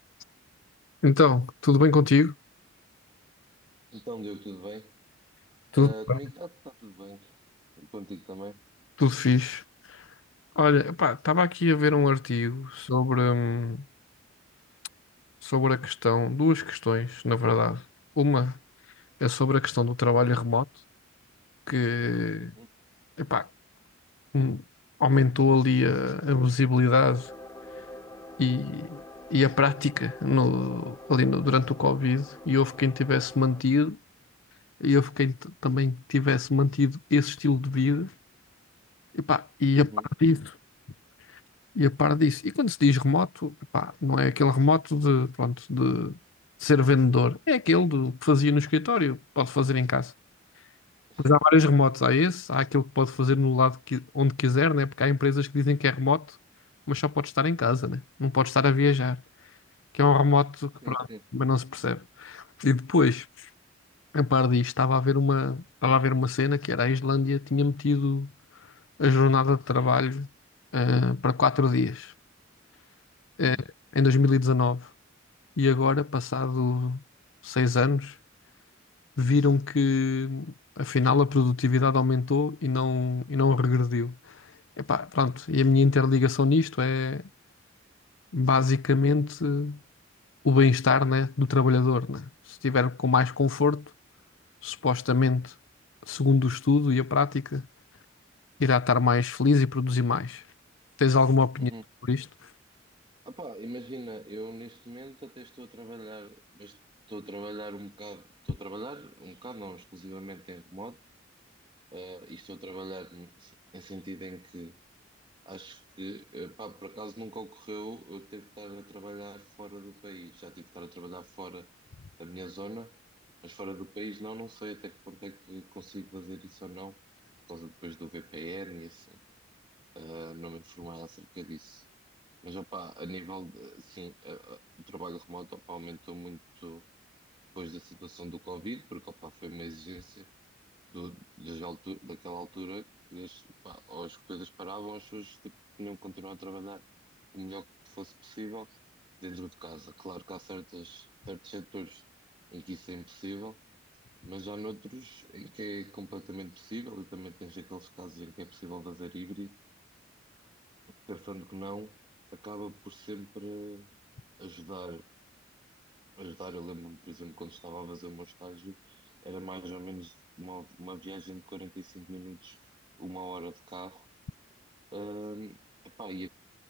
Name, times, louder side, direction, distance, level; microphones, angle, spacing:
voice 1, 1.0-2.3 5.7-6.2 9.0-9.6 9.9-10.0 10.6-13.8 15.4-17.8 18.2-18.5 19.2-20.6 21.7-22.5 23.2-23.5 24.3-24.6 25.0-27.3 28.4-29.0 29.3-34.0 34.8-38.1 39.1-39.9 40.2-40.5 41.7-46.2 46.6-50.1 51.2-56.3 56.9-59.2 59.9-61.1 61.3-63.3 64.1-68.3 69.0-70.3 70.7-72.1 73.4-73.6 73.9-74.9 75.6-77.0 77.4-78.1 79.2-84.1 84.8-87.2 88.3-89.8 90.4-93.8 94.6-95.5 96.1-97.7 98.6-100.4 101.0-101.7 102.1-102.2, left 4 dB, 90° left, 0.7 m, -23 dB
voice 2, 3.9-4.9 5.7-7.3 7.8-8.6 22.4-22.7 39.7-40.1 51.1-51.4 60.8-61.2 73.4-73.6 101.6-101.8 103.3-106.8 107.1-111.0 111.9-114.8 115.5-121.7 122.2-123.0 123.4-127.0 127.5-129.2 129.9-131.8 132.4-134.6 134.9-136.8 137.6-140.3 140.9-145.4 145.8-146.8 147.3-148.7 149.2-152.0 152.5-153.6 154.2-159.6 161.1-162.0 162.3-163.9 164.4-165.1 166.2-172.6 173.0-174.1 174.9-176.3, right 1 dB, 25° right, 2.8 m, -43 dB
sound 1, 27.1-33.6, left 1 dB, 15° left, 3.3 m, -45 dB
head